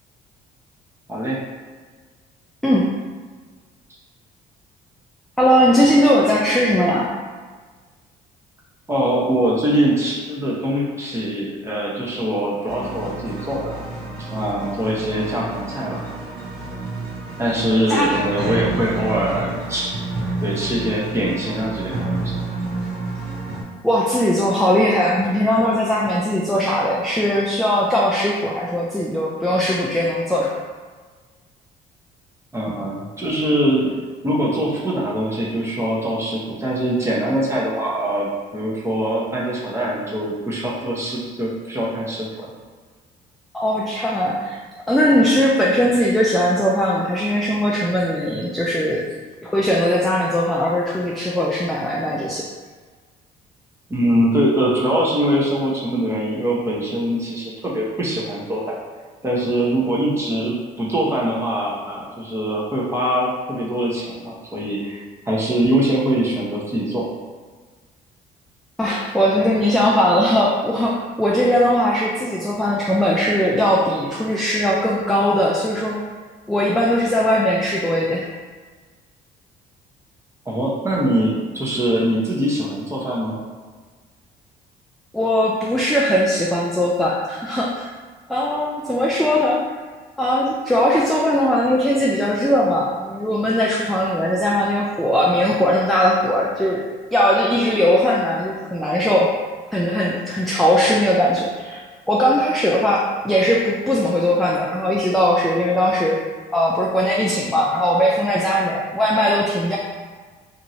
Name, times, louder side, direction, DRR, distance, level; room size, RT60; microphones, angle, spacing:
voice 1, 1.1-1.4 8.9-13.7 14.2-16.0 17.4-19.9 20.4-22.4 32.5-33.9 34.2-42.5 53.9-58.8 59.2-67.0 80.5-83.4, right 1 dB, 15° right, -5 dB, 0.8 m, -22 dB
voice 2, 5.4-7.1 17.9-18.2 23.8-30.6 43.5-44.6 44.9-49.0 49.4-52.4 68.8-76.0 76.5-78.3 85.1-87.9 88.3-89.6 90.2-96.8 97.1-99.3 99.7-101.8 102.1-106.2 106.5-109.8, equal, ahead, -5 dB, 0.3 m, -19 dB
sound 1, 12.7-23.6, right 2 dB, 70° right, 0.9 m, -29 dB
3.0 x 2.6 x 2.6 m, 1.4 s
cardioid pair, 110°, 17 cm